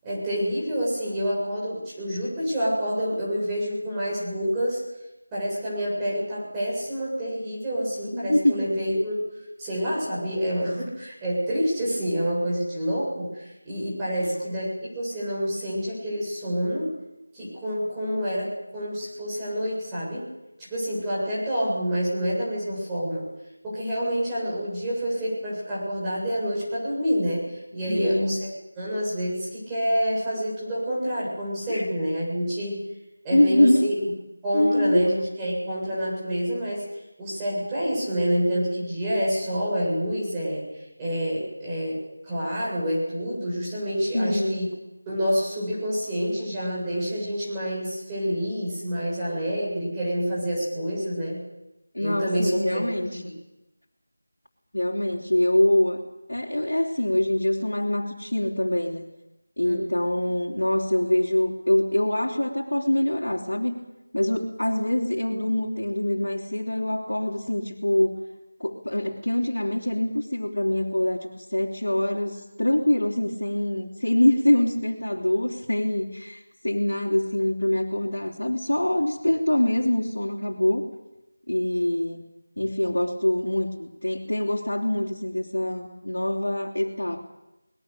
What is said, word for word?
É terrível, assim, eu acordo, eu juro pra ti, eu acordo, eu, eu me vejo com mais rugas, parece que a minha pele tá péssima, terrível, assim, parece que eu levei um, sei lá, sabe, é, uma- é triste, assim, é uma coisa de louco, e, e parece que daqui você não sente aquele sono que com, como era, como se fosse à noite, sabe? Tipo assim, tu até dorme, mas não é da mesma forma, porque realmente a no- o dia foi feito para ficar acordado e a noite para dormir, né? E aí é você Sim. humano, às vezes, que quer fazer tudo ao contrário, como sempre, né? A gente é meio Uhum. assim contra, né? A gente quer ir contra a natureza, mas o certo é isso, né? No entanto, que dia é sol, é luz, é, é, é claro, é tudo. Justamente, acho que Sim. o nosso subconsciente já deixa a gente mais feliz, mais alegre, querendo fazer as coisas, né? Eu Não, também sim, sou muito realmente. de... Realmente, eu é, é, é assim, hoje em dia eu sou mais matutino também. Uhum. Então, nossa, eu vejo, eu, eu acho que eu até posso melhorar, sabe? Mas eu- às vezes eu durmo, tenho dormido mais cedo, aí eu acordo assim, tipo, co- é porque antigamente era impossível pra mim acordar tipo sete horas tranquilo, assim, sem sem nem ser um despertador, sem sem nada assim pra me acordar, sabe? Só despertou mesmo, o sono acabou. E, enfim, eu gosto muito, tem- tenho gostado muito, assim, dessa nova etapa.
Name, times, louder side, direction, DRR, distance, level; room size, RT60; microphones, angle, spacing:
voice 1, 0.0-4.8 5.3-9.2 9.6-14.7 14.9-17.0 17.3-20.3 20.6-23.3 23.6-28.5 28.8-32.8 33.2-34.1 34.4-44.6 45.1-51.4 52.0-53.3 59.6-59.8, equal, 10° right, -7 dB, 7.3 m, -28 dB
voice 2, 8.1-8.7 14.1-14.4 27.9-28.3 31.7-31.9 33.3-33.9 34.5-35.2 44.1-44.7 51.9-53.3 54.7-56.0 56.3-59.0 59.6-63.8 64.1-68.2 68.6-80.8 81.5-82.2 82.6-87.2, left 1 dB, 70° left, -2 dB, 3.6 m, -24 dB
25.5 x 21.0 x 7.0 m, 0.94 s
figure-of-eight pair, 170°, 0 cm